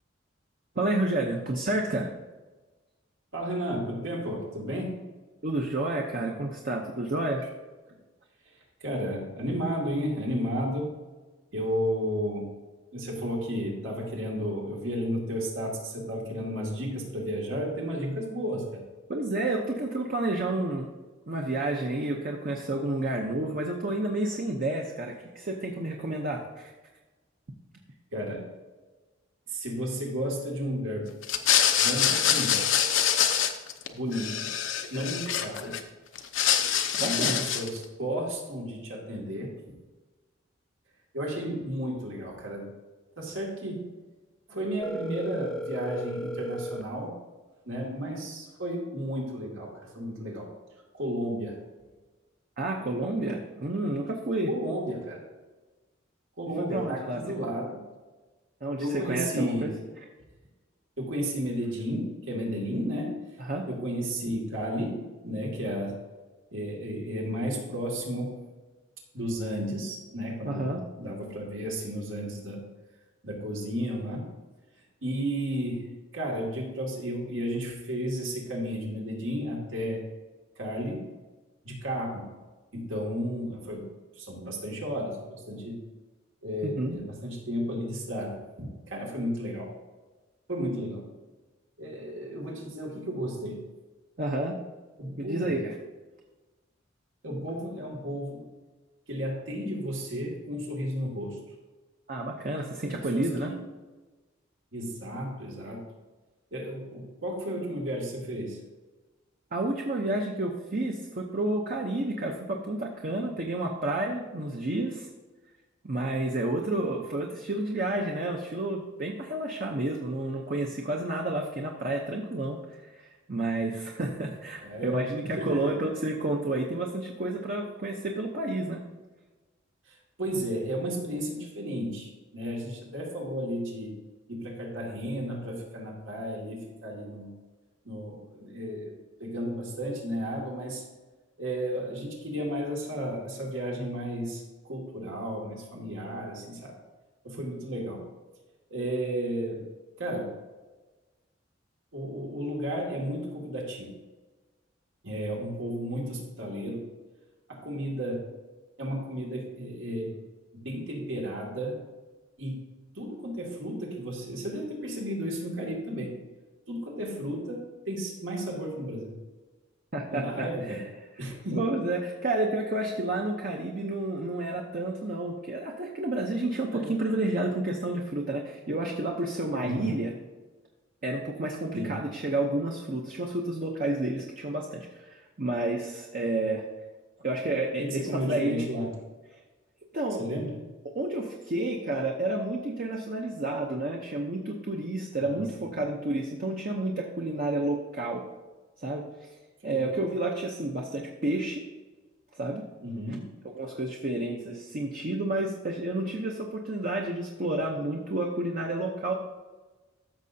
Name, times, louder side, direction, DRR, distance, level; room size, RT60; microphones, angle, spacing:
voice 1, 0.8-2.1 5.4-7.4 19.1-20.9 21.3-26.7 36.9-37.4 52.6-54.5 56.6-57.2 58.6-59.7 63.4-63.6 70.4-70.8 86.6-87.0 94.2-94.6 95.2-95.7 102.1-103.5 109.5-115.1 115.8-128.8 169.9-170.8 171.5-180.1 181.0-186.7 187.2-188.7 189.9-190.2 190.9-198.2 198.8-199.0 199.6-201.6 202.3-202.7 203.5-209.1, right 2 dB, 45° right, 1 dB, 0.8 m, -30 dB
voice 2, 3.3-5.0 8.8-10.9 11.5-12.5 12.9-18.8 28.1-28.5 29.5-31.1 31.8-32.7 33.9-34.5 34.9-35.8 37.0-39.6 41.1-42.7 43.2-43.9 44.5-47.2 47.7-50.5 50.9-51.6 54.5-55.2 56.4-57.8 58.8-59.8 61.0-63.2 63.7-66.0 66.5-68.4 69.1-72.7 73.2-74.3 75.0-80.0 80.6-81.1 81.6-82.3 82.7-83.9 84.2-85.8 86.4-89.7 90.5-91.0 91.8-93.6 95.0-95.7 97.2-98.5 99.1-101.4 102.8-103.6 104.7-105.8 106.5-108.6 124.6-125.8 129.9-134.0 134.3-137.3 137.8-140.8 141.4-146.8 147.2-148.0 148.7-149.7 150.0-150.3 151.9-153.9 155.0-156.9 157.5-158.3 158.8-160.2 160.5-161.8 162.4-162.6 162.9-166.2 166.7-169.1 170.1-170.8 171.2-171.6 176.7-176.9 179.6-180.0 181.7-182.0 187.8-188.9 190.2-190.5 195.2-195.7 199.7-199.8 202.8-203.3, equal, 80° right, -2 dB, 2.3 m, -33 dB
sound 1, 31.2-33.9 34.1-35.8 36.1-37.8, left 9 dB, 75° left, 0.7 m, -25 dB
Telephone, 44.8-46.8, equal, ahead, 0.4 m, -35 dB
13.5 x 6.6 x 2.8 m, 1.2 s
head